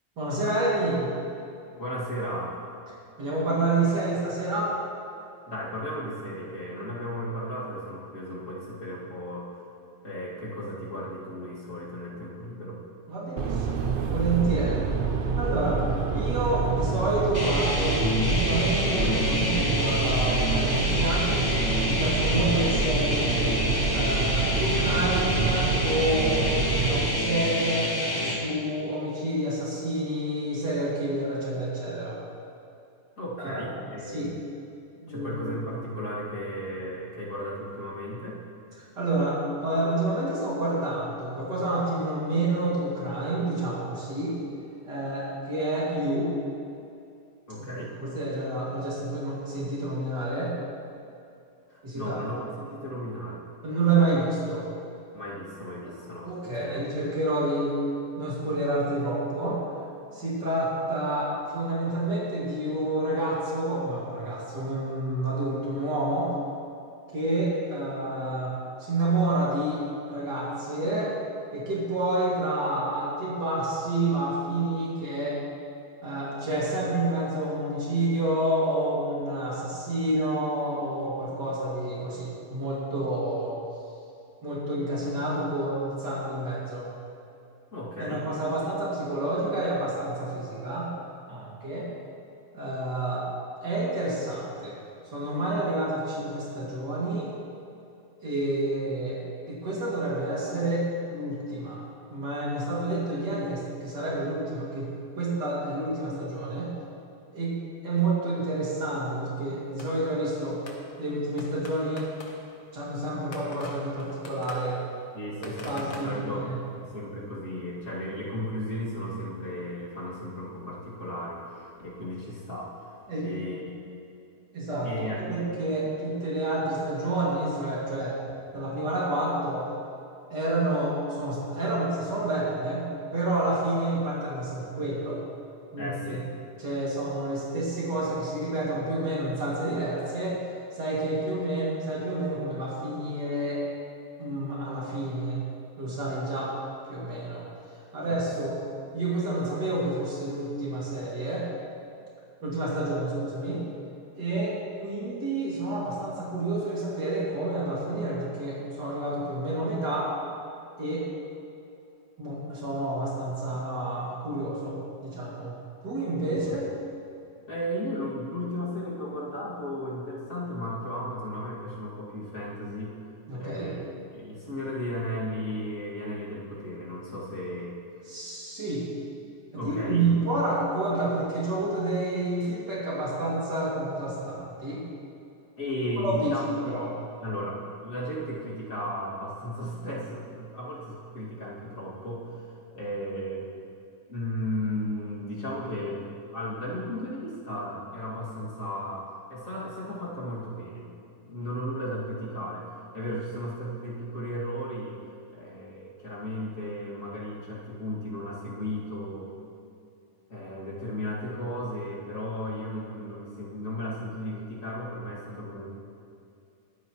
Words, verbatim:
Buonasera Emi, Buonasera, vogliamo parlare di serie stasera? dai, parliamo di serie che non ne abbiamo mai parlato e sono curioso un po' di sapere un po' eh, che cosa ti guardi tu di solito nel tempo libero. Va benissimo, volentieri. Allora, io di solito guardo ultimamente eh, anche mi piacciono molto le serie eh, true crime o docuserie su omicidi, assassini, serial killer, eccetera, eccetera. Ok, Eh, sì. e c'è qualcosa in Mm, particolare che, che hai guardato ultimamente? Allora, eh, ultimamente sto guardando qualcosa un attimino meno true crime, diciamo così, eh, che è You, Ok, forse l'hai già, l'hai già sentito, no- sentito nominare, che si no, non l'ho parla. mai sentito nominare, Non l'hai mai visto? mai visto, mai visto, no, Ok, sinceramente. cercherò di non spoilerarti troppo. Si tratta fondamentalmente di un ragazzo, no, un ragazzo, un adulto, un uomo che eh, si innamora di ragazze e che poi tra alti e bassi va a finire che eh, c'è sempre in mezzo un omicidio o un assassino o qualcosa di così molto, molto incasinato con sangue in mezzo. Ok, È una cosa abbastanza psicologica e abbastanza fisica anche. Eh, è interessante. Sono ormai arrivate a cinque stagioni e, e questa dovrebbe essere l'ultima, ma mi è stato detto ieri che, che sarebbe l'ultima, che questa è l'ultima stagione e è molto interessante perché di solito hai visto le ultime stagioni hanno sempre qualcosa di particolare sì, e sì, sì, di falsi solito come... è sempre così, cioè le, le conclusioni sono sempre, le fanno sempre un po' particolari e quindi ci sta. e- E, esatto, e anche perché tutte le altre stagioni, cioè cioè dalla prima alla quattro, erano, sono, st- erano, sì, sono belle, però alla fine il pattern è sempre quello. eh sì, Quindi cioè, sono le stesse cose che si ripetono più o meno in salse diverse, sai che più o meno, sai più o meno come va a finire, mm, alla fine, lo sai già più o meno. Adesso io questa non sapevo che fosse l'ultima serie, l'ultima stagione, scusami, e quindi sono abbastanza curioso di sapere come andrà a finire perché sono arrivato più o meno a metà e boh, sono abbastanza curioso, diciamo. Tu invece? Eh, io l'ho- l'ultima serie che ho guardato interessante, marchio Amazon, a me piacciono un po' più i fantasy, Ok. eh, Il Signore degli Anelli e gli Anelli del Potere, non so se... Sì, dimmi Ok, un po', racconta perché ci ho avuto dei feedback abbastanza contrastanti. Non e l'ho visto diciamo, però. allora, la gente critica abbastanza spesso, a volte critica anche troppo, eh, mm, diciamo che al- dal mio punto di vista era abbastanza, è, sta- è stata fatta molto bene, non ho nulla da criticare, è vero ci sono stati dei piccoli errori, eh, chiaramente magari in certi punti non ha seguito eh, determinate cose, però io non, non mi sen- non me la sento di criticarlo, per me è stato comunque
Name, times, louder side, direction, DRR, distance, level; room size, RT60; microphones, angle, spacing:
voice 1, 0.2-1.1 3.2-4.7 13.1-14.9 15.4-15.8 16.1-21.5 21.9-23.6 23.9-26.4 26.8-27.9 28.2-32.2 33.4-33.6 34.1-34.3 35.0-35.3 39.0-44.4 44.8-46.3 47.6-50.6 51.8-52.2 53.6-54.7 55.8-56.0 56.2-57.8 58.2-59.6 60.1-66.3 67.1-68.5 68.8-69.8 70.1-71.1 71.5-75.4 76.0-83.5 84.4-86.9 88.0-90.9 91.3-91.9 92.5-93.3 93.6-94.8 95.1-97.3 98.2-99.2 99.5-101.8 102.1-104.9 105.2-106.7 107.3-110.6 111.0-112.1 112.7-114.8 115.4-116.6 123.1-123.3 124.5-128.2 128.5-129.7 130.3-135.2 135.7-136.2 136.6-140.4 140.7-143.7 144.2-145.4 145.8-146.5 146.9-147.5 147.9-148.6 148.9-151.5 152.4-153.7 154.1-154.6 154.8-160.1 160.8-161.1 162.2-164.8 165.0-165.5 165.8-166.6 173.3-173.7 178.1-178.9 179.5-184.8 186.0-186.9, right 2 dB, 85° right, -7 dB, 3.3 m, -29 dB
voice 2, 1.7-2.6 5.5-9.5 10.0-12.8 33.2-34.2 35.1-38.4 47.5-47.9 51.7-53.4 55.1-56.8 87.7-88.2 115.1-116.5 116.8-122.9 123.2-123.8 124.8-125.3 135.8-136.2 166.5-166.7 167.5-173.0 173.3-177.8 179.5-180.1 185.6-186.8 187.2-192.4 192.7-193.5 194.1-196.0 196.3-199.0 199.3-200.9 201.2-204.9 205.3-209.3 210.3-215.7, equal, 50° left, -7 dB, 2.8 m, -35 dB
sound 1, 13.4-27.1, right 5 dB, 60° right, 0.5 m, -27 dB
sound 2, 17.3-28.3, left 1 dB, 25° left, 1.8 m, -27 dB
sound 3, 109.5-110.2 110.7-116.8 117.6-117.7 118.0-118.1 118.5-118.6 120.0-120.1 120.5-120.6 122.1-122.2 123.0-123.1, left 2 dB, 80° left, 2.0 m, -45 dB
21.0 x 9.7 x 3.2 m, 2.6 s
omnidirectional pair, 1.8 m